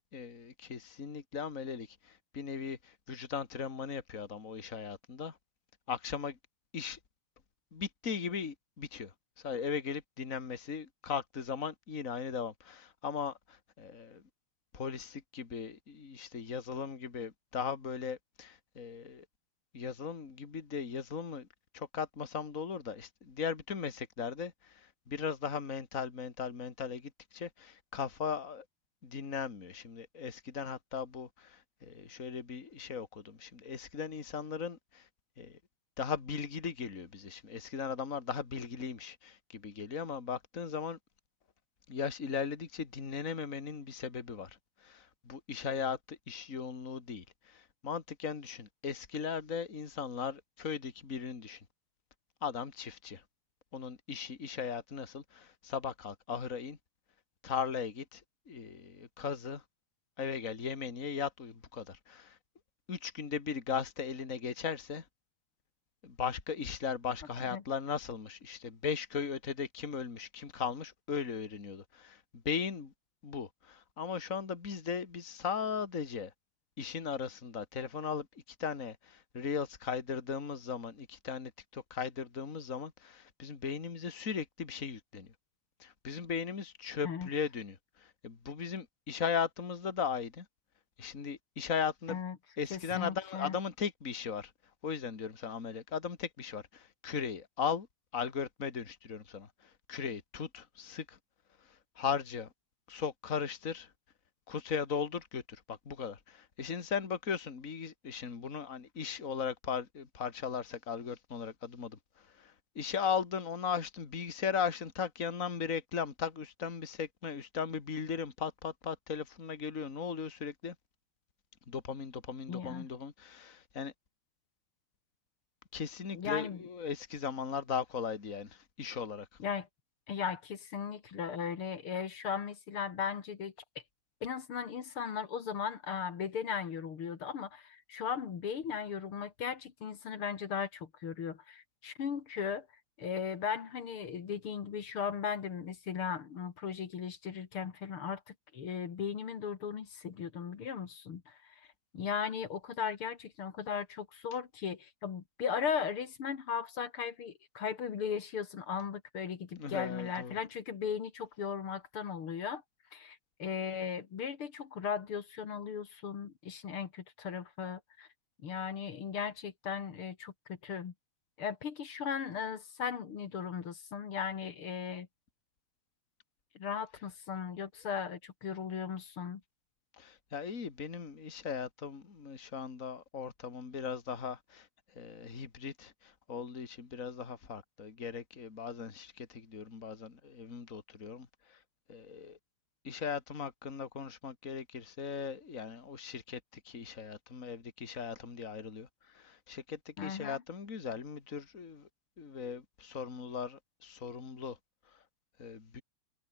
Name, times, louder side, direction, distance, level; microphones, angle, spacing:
voice 1, 0.1-5.4 5.9-6.4 6.7-7.0 7.7-9.1 9.4-14.2 14.7-19.3 19.7-21.5 21.7-28.6 29.0-35.1 35.4-35.6 36.0-41.0 41.9-51.6 52.4-53.2 53.7-56.8 57.4-58.2 58.5-59.6 60.2-62.4 62.9-65.0 66.0-72.2 72.5-72.9 73.2-76.3 76.8-85.3 85.8-90.5 91.0-92.2 92.6-94.5 94.8-97.9 98.1-101.2 102.0-102.5 102.9-103.9 104.5-112.0 112.3-120.8 121.7-123.9 125.7-129.3 159.6-160.3 180.0-184.7 185.0-191.6 191.9-192.4 192.8-198.9 199.1-201.9 202.2-204.6 205.4-205.8, left 6 dB, 40° left, 2.4 m, -38 dB
voice 2, 92.7-93.6 122.5-122.9 126.1-126.6 129.4-129.7 130.1-133.5 134.2-142.7 143.0-151.7 151.9-162.6 162.9-168.1 168.4-170.9 171.4-175.1 176.5-179.4 200.0-200.4, left 7 dB, 75° left, 2.8 m, -37 dB
omnidirectional pair, 2.4 m